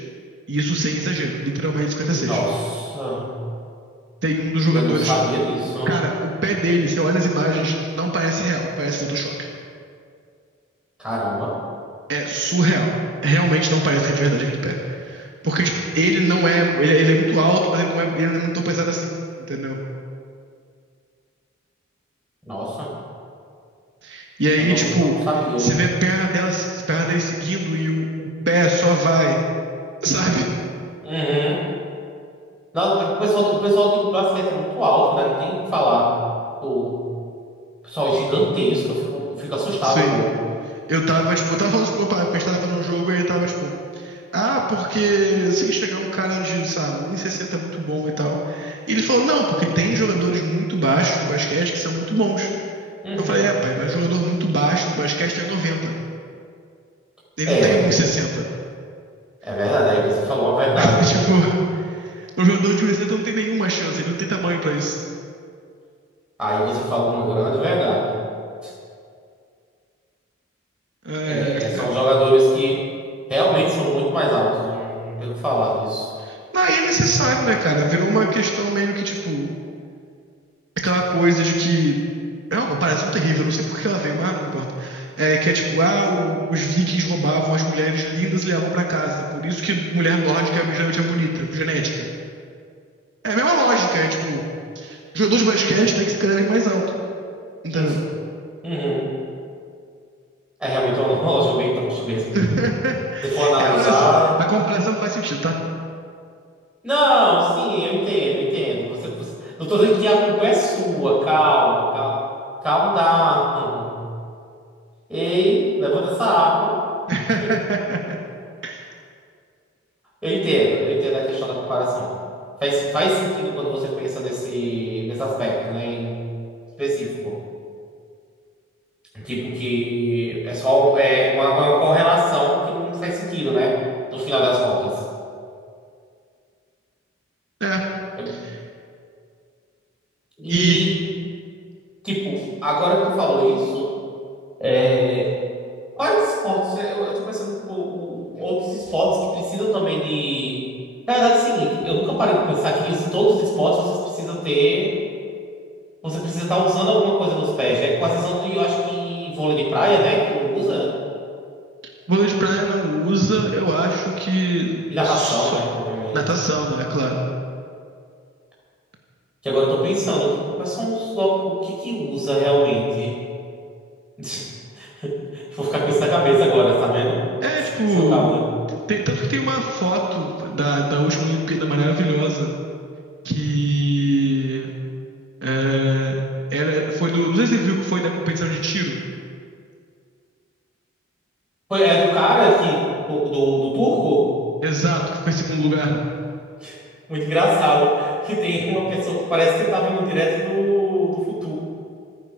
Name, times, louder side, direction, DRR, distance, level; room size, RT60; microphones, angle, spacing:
voice 1, 0.5-2.4 4.2-5.1 5.9-9.5 12.1-12.9 13.2-19.2 19.5-19.8 24.0-25.2 25.6-29.4 30.0-30.5 39.8-40.2 40.9-52.5 53.2-55.9 57.4-58.5 60.8-65.0 71.0-71.9 76.2-79.5 80.8-82.0 82.5-92.1 93.2-94.4 94.7-97.0 97.6-98.0 102.3-104.1 104.5-105.6 117.1-118.2 118.6-118.9 137.6-137.8 138.3-138.6 140.5-140.8 162.1-165.6 166.1-167.2 177.4-178.2 178.9-182.5 183.2-184.7 185.4-186.1 186.5-189.0 194.6-196.0, right 1 dB, 60° right, 0 dB, 1.5 m, -21 dB
voice 2, 2.1-3.3 4.7-5.9 11.0-11.6 22.5-22.9 24.6-25.7 31.0-31.6 32.7-36.2 36.6-37.0 37.8-40.2 53.0-53.5 57.5-57.8 59.5-61.3 66.4-68.2 68.6-68.7 71.2-72.8 73.3-76.1 97.7-97.9 98.6-99.1 100.6-102.3 103.2-104.3 106.8-112.2 112.6-114.0 115.1-116.8 117.4-117.5 120.2-122.1 122.6-126.2 126.8-127.3 129.1-133.8 134.1-134.9 138.2-138.4 140.4-140.9 142.0-143.9 144.6-145.3 146.0-150.6 151.1-154.9 156.0-160.9 164.9-166.2 169.4-173.1 174.2-174.5 174.8-177.2 177.9-178.4 191.7-192.8 193.1-194.3 196.6-196.8 197.1-201.5, equal, 5° right, -5 dB, 4.9 m, -20 dB
26.5 x 9.7 x 5.0 m, 2.3 s
head